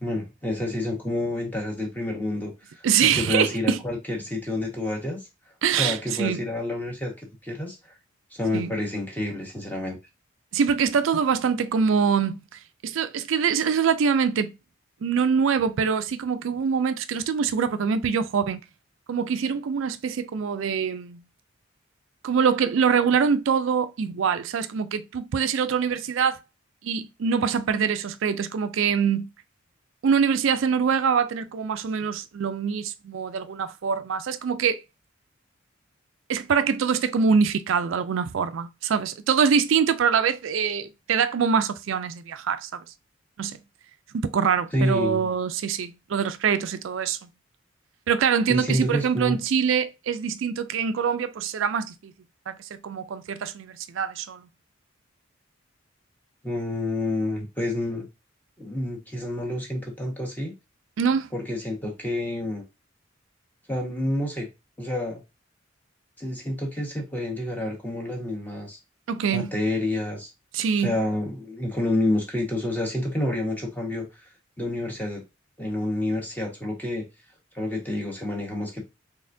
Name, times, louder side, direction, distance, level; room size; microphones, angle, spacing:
voice 1, 0.0-2.8 3.1-5.2 5.7-7.9 8.3-10.0 44.7-45.3 48.5-49.4 56.4-58.1 58.6-60.5 61.3-62.6 63.7-64.5 64.8-65.2 66.2-68.8 69.3-70.3 70.7-74.1 74.6-75.2 75.6-77.0 77.5-78.8, left 1 dB, 10° left, 1.3 m, -28 dB
voice 2, 2.8-3.8 5.6-6.4 8.5-8.7 10.5-12.4 12.8-14.5 15.0-18.6 19.1-21.2 22.2-26.4 26.8-29.3 30.0-34.8 36.3-42.8 43.4-43.6 44.1-47.2 48.1-52.1 52.5-54.5 61.0-61.3 69.1-69.5 70.5-70.9, right 6 dB, 70° right, 0.4 m, -24 dB
4.1 x 3.4 x 2.6 m
head